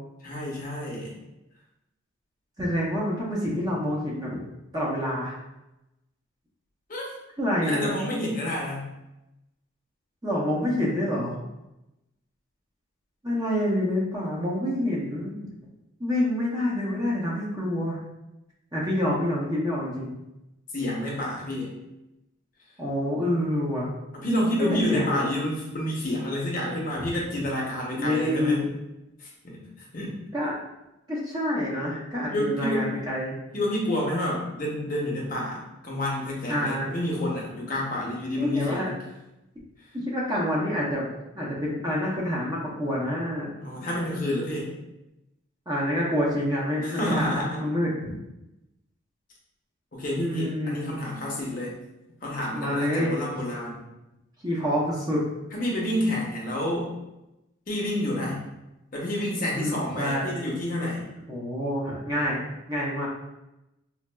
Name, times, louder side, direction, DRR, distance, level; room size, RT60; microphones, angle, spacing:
voice 1, 0.2-1.1 6.9-7.2 7.6-8.9 20.7-21.7 24.1-28.6 29.2-29.6 29.9-30.1 32.2-32.9 33.5-38.9 43.6-44.7 46.8-47.6 49.9-51.7 52.2-53.8 55.5-56.9 57.7-58.4 58.9-61.0, left 1 dB, 40° left, -3 dB, 0.7 m, -29 dB
voice 2, 2.6-4.4 4.7-5.3 7.4-7.9 10.2-11.4 13.2-15.3 16.0-18.0 18.7-20.1 22.8-23.9 24.6-25.2 27.0-27.1 28.0-28.7 30.3-30.5 31.1-33.4 36.5-36.8 38.4-38.9 39.9-41.0 41.4-43.5 45.7-48.2 50.2-50.9 52.5-53.1 54.4-55.3 59.6-60.3 61.3-62.4 62.7-63.1, left 1 dB, 20° right, -5 dB, 0.5 m, -27 dB
3.9 x 2.3 x 2.2 m, 0.93 s
head